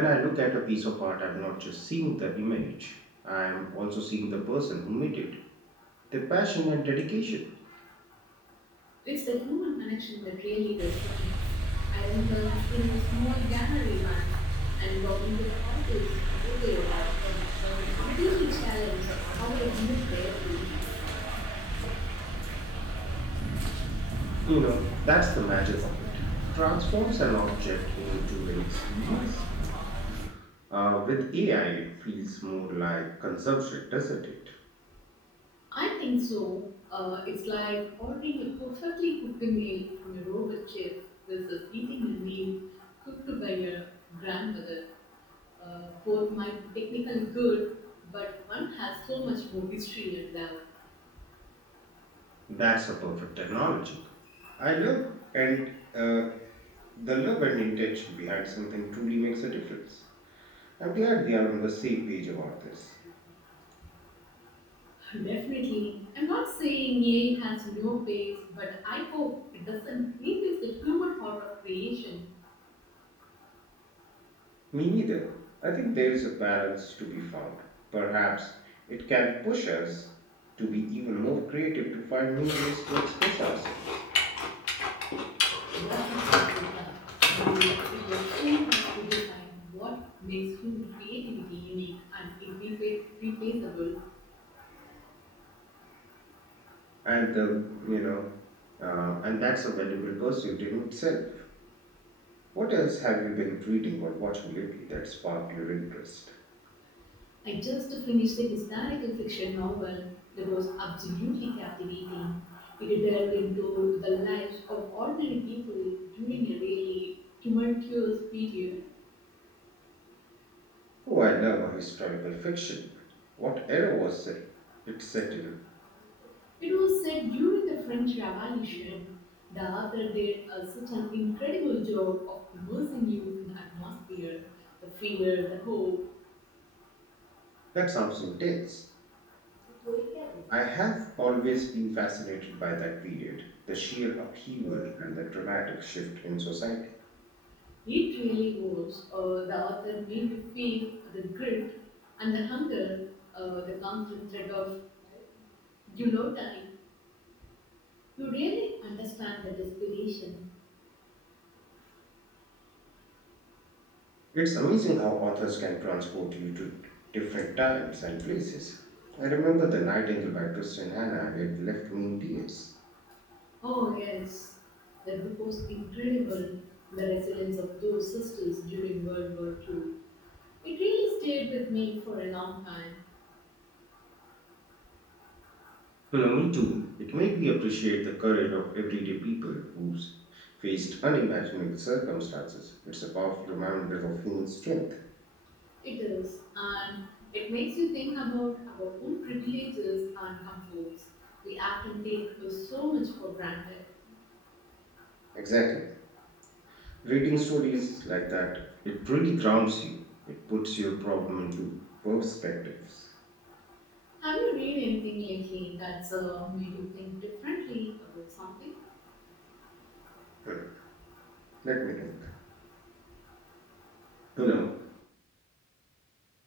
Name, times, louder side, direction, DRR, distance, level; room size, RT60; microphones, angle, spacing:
voice 1, 0.0-3.0 3.2-5.4 6.1-7.5 24.5-26.2 26.5-29.4 30.2-30.4 30.7-34.5 52.5-54.0 54.6-55.0 55.3-56.4 57.0-60.0 60.8-62.9 74.7-75.3 75.6-77.6 77.9-78.5 78.9-80.1 80.6-84.0 97.0-98.3 98.8-101.4 102.5-106.2 121.1-122.9 123.4-124.4 124.9-125.5 137.7-138.8 140.5-146.8 164.3-166.7 167.1-168.8 169.1-172.7 186.1-195.0 205.3-205.8 206.8-208.6 208.8-210.0 210.3-211.7 212.0-213.1 220.4-220.7 221.6-222.2 224.4-224.8, right 2 dB, 25° right, -3 dB, 0.5 m, -30 dB
voice 2, 9.1-11.3 11.9-14.3 14.8-16.1 16.4-17.1 18.0-19.1 19.4-20.8 35.7-36.6 36.9-39.1 39.4-40.9 41.3-42.6 43.1-43.8 44.2-44.8 45.6-47.6 48.1-50.6 54.4-54.5 65.0-72.2 85.8-87.0 87.3-94.0 107.4-110.1 110.3-112.4 112.8-117.1 117.4-118.8 126.6-129.1 129.5-133.5 133.7-134.4 135.0-136.0 139.8-140.4 144.6-144.8 147.9-151.6 152.2-153.0 153.3-154.7 155.9-156.6 158.2-160.4 173.6-174.3 175.0-176.5 176.9-179.9 180.6-182.9 195.8-196.2 196.5-197.0 197.3-200.9 201.4-203.8 214.2-217.1 217.4-218.7, left 2 dB, 15° left, -6 dB, 0.7 m, -32 dB
sound 1, 10.8-30.3, right 1 dB, 80° right, 0.4 m, -31 dB
sound 2, 82.4-89.2, left 3 dB, 90° left, 0.4 m, -29 dB
2.4 x 2.3 x 2.2 m, 0.69 s
head